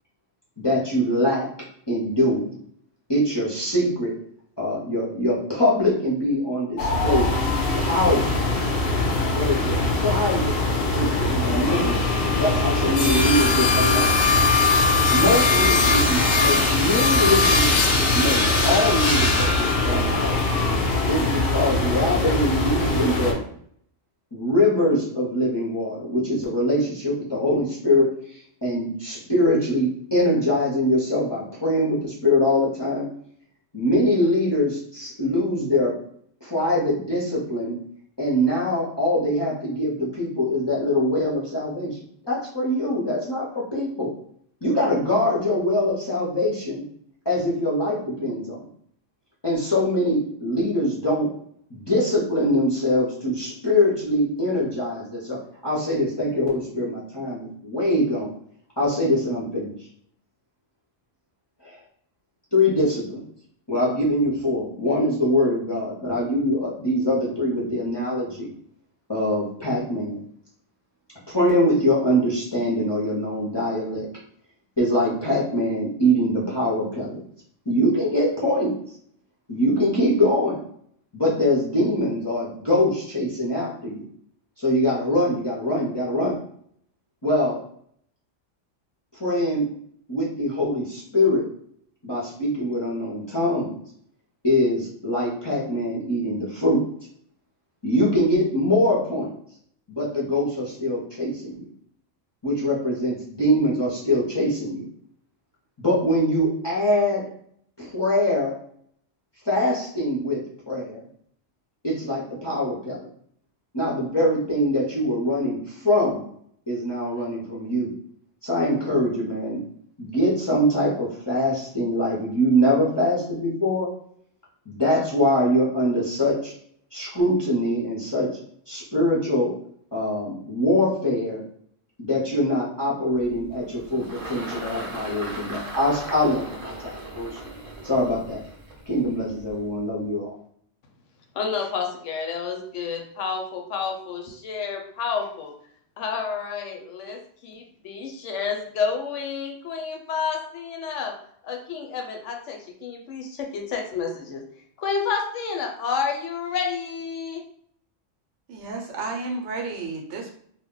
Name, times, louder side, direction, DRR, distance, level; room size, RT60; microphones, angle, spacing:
voice 1, 0.6-1.5 1.9-2.5 3.1-4.1 4.6-7.3 7.8-8.5 9.3-10.6 10.9-12.0 12.4-14.1 15.1-17.7 18.1-20.3 21.1-23.4 24.3-33.1 33.7-35.9 36.4-37.8 38.2-42.0 42.3-44.1 44.6-46.8 47.3-48.6 49.4-51.3 51.7-55.4 55.6-58.3 58.8-59.7 61.6-61.8 62.5-63.2 63.7-68.5 69.1-70.2 71.3-74.1 74.8-77.2 77.7-78.7 79.5-80.6 81.1-84.1 84.6-86.4 87.2-87.6 89.2-89.7 90.1-91.5 92.0-93.7 94.4-96.8 97.8-99.3 99.9-101.7 102.4-104.9 105.8-107.2 107.8-108.6 109.4-111.0 111.8-113.1 113.7-116.3 116.7-117.9 118.4-119.6 120.0-123.9 124.7-126.5 126.9-128.3 128.7-129.5 129.9-131.4 132.0-137.3 137.8-138.4 138.9-140.3, left 1 dB, 30° left, -7 dB, 0.5 m, -23 dB
sound 1, 6.8-23.3, left 3 dB, 60° left, 0.8 m, -21 dB
Engine, 133.2-139.8, right 1 dB, 40° right, 0.5 m, -38 dB
voice 2, 141.3-145.5 146.0-151.1 151.4-154.4 154.8-157.4, left 6 dB, 90° left, 3 dB, 0.9 m, -29 dB
voice 3, 158.5-160.3, right 3 dB, 75° right, 1 dB, 0.8 m, -32 dB
2.2 x 2.1 x 3.6 m, 0.63 s
omnidirectional pair, 1.2 m